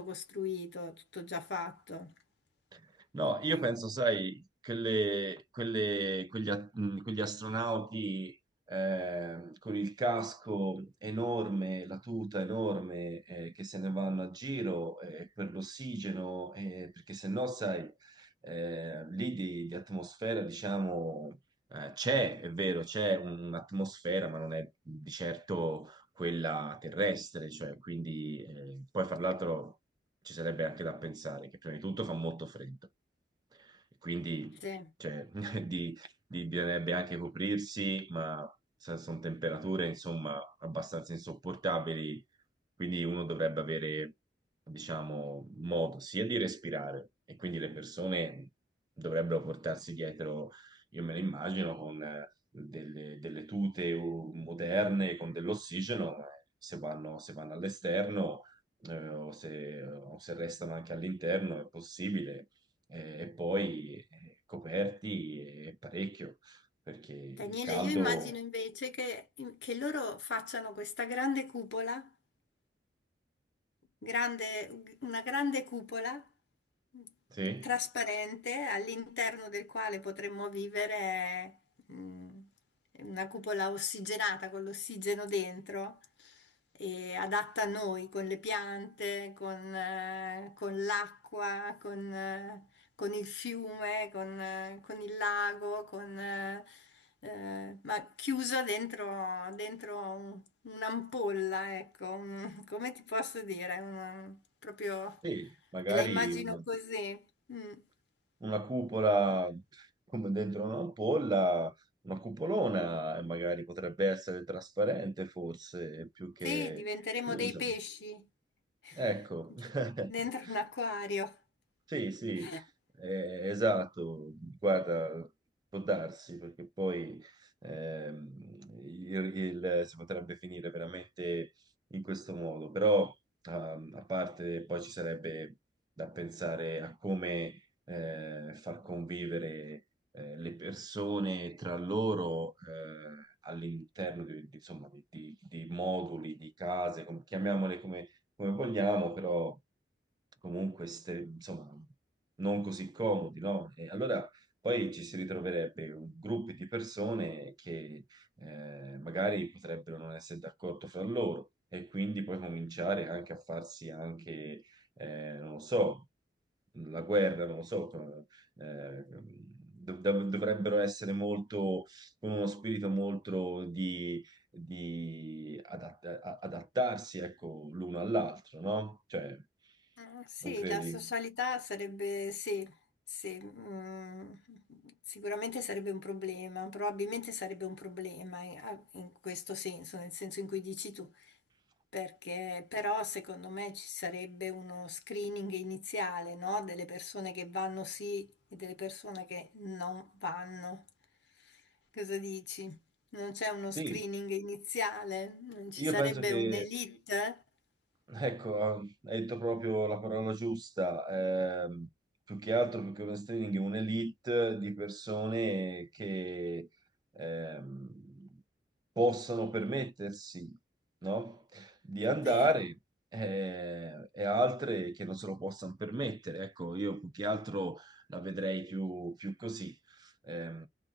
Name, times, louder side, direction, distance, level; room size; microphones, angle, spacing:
voice 1, 0.0-2.2 3.5-3.7 34.6-34.9 67.4-72.1 74.0-76.3 76.9-77.1 77.6-81.6 81.9-82.5 83.0-86.4 86.8-92.7 93.0-96.9 97.2-105.2 105.9-107.9 116.4-118.3 118.8-119.0 120.1-121.4 122.4-122.6 180.0-182.7 183.1-191.1 191.9-200.8 201.9-202.8 203.1-207.4 222.2-222.5, left 4 dB, 90° left, 0.9 m, -37 dB
voice 2, 3.1-8.4 8.7-21.4 21.7-29.7 30.2-32.8 33.6-34.6 35.0-38.6 38.8-42.2 42.8-44.1 44.7-48.5 49.0-62.5 62.9-66.6 66.9-68.3 77.3-77.7 105.2-106.6 108.4-111.7 112.0-116.9 117.3-117.6 118.9-120.1 121.9-122.5 123.0-125.3 125.7-131.5 131.9-133.1 133.4-135.5 136.0-137.6 137.9-139.8 140.1-148.1 148.4-149.6 150.4-151.9 152.4-154.3 154.6-166.1 166.7-179.4 180.4-181.0 203.8-204.0 205.8-206.7 208.1-211.9 212.3-216.7 217.1-218.4 219.0-220.6 221.0-222.8 223.1-230.7, right 2 dB, 25° right, 0.3 m, -35 dB
2.4 x 2.3 x 3.8 m
head